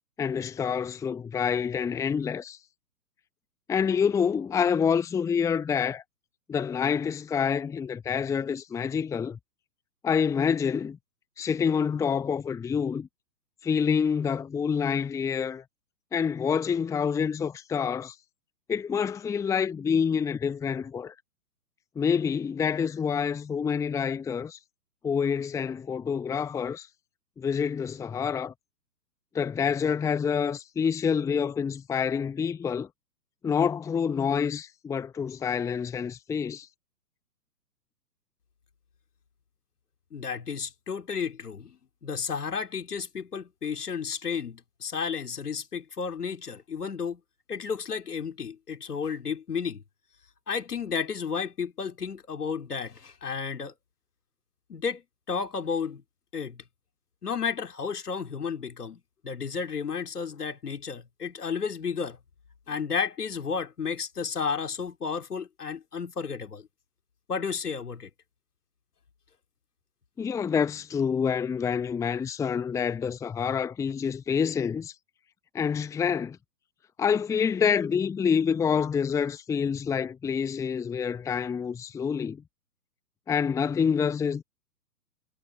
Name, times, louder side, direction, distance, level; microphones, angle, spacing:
voice 1, 0.2-2.6 3.7-6.0 6.5-9.4 10.0-11.0 11.4-13.1 13.6-15.6 16.1-18.2 18.7-21.1 22.0-24.6 25.0-26.9 27.4-28.5 29.3-32.9 33.4-36.7 70.2-74.9 75.5-76.4 77.0-82.4 83.3-84.4, left 7 dB, 5° left, 1.1 m, -27 dB
voice 2, 40.1-47.2 47.5-49.8 50.5-53.7 54.7-56.0 56.3-56.6 57.2-62.2 62.7-66.7 67.3-68.1, left 6 dB, 65° left, 2.8 m, -32 dB
figure-of-eight pair, 120°, 49 cm